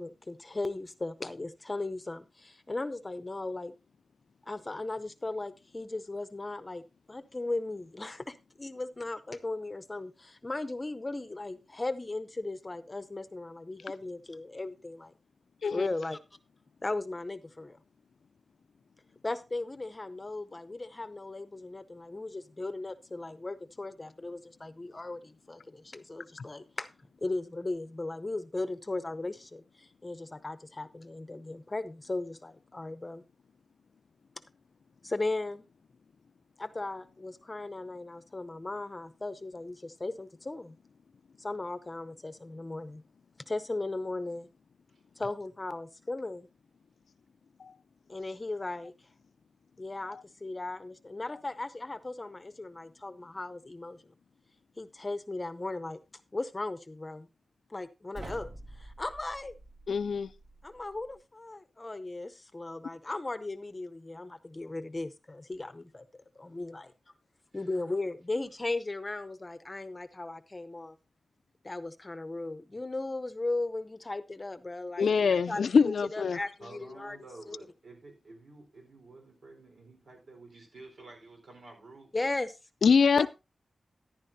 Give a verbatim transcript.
can tell you stuff, like it's telling you something. And I'm just like, no, like, I felt, and I just felt like he just was not like fucking with me. Like he was not fucking with me or something. Mind you, we really like heavy into this, like us messing around, like we heavy into everything, like for real. Like that was my nigga for real. That's the thing. We didn't have no like we didn't have no labels or nothing. Like we was just building up to like working towards that. But it was just like we already fucking and shit. So it's just like it is what it is. But like we was building towards our relationship, and it's just like I just happened to end up getting pregnant. So it was just like, all right, bro. So then, after I was crying that night and I was telling my mom how I felt, she was like, you should say something to him. So I'm like, okay, I'm going to text him in the morning. Text him in the morning, told him how I was feeling. And then he was like, yeah, I can see that. I understand. Matter of fact, actually, I had posted on my Instagram, like, talking about how I was emotional. He texted me that morning, like, what's wrong with you, bro? Like, one of those. I'm like, mm-hmm. I'm like, who the fuck? Oh, yeah, it's slow. Like, I'm already immediately, yeah, I'm about to get rid of this because he got me fucked up on me, like, you being weird. Then he changed it around, was like, I ain't like how I came off. That was kind of rude. You knew it was rude when you typed it up, bro. Like, man, you tried to switch no it up after you didn't already said it. If, it, if, you, if you wasn't pregnant and he typed that, would you still feel like it was coming off rude? Yes. Yeah.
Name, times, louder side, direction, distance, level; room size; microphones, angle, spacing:
voice 1, 0.0-3.7 4.5-15.1 15.7-16.2 16.8-17.8 19.2-26.9 27.2-33.2 35.0-35.6 36.6-40.8 41.4-43.0 43.5-44.5 45.2-46.5 48.1-48.9 49.8-54.1 54.8-56.0 56.3-57.3 57.7-59.5 60.6-66.0 66.4-66.9 67.5-71.0 71.6-75.1 75.5-77.5 82.1-82.6 83.2-83.3, left 2 dB, 25° left, 0.7 m, -37 dB
sound 1, 58.1-61.2, right 2 dB, 55° right, 2.2 m, -48 dB
voice 2, 59.9-60.3 75.0-76.4 82.8-83.3, left 5 dB, 90° left, 0.5 m, -24 dB
voice 3, 76.6-82.1, right 2 dB, 85° right, 4.3 m, -51 dB
13.5 x 11.0 x 2.7 m
wide cardioid pair, 125°, 0 cm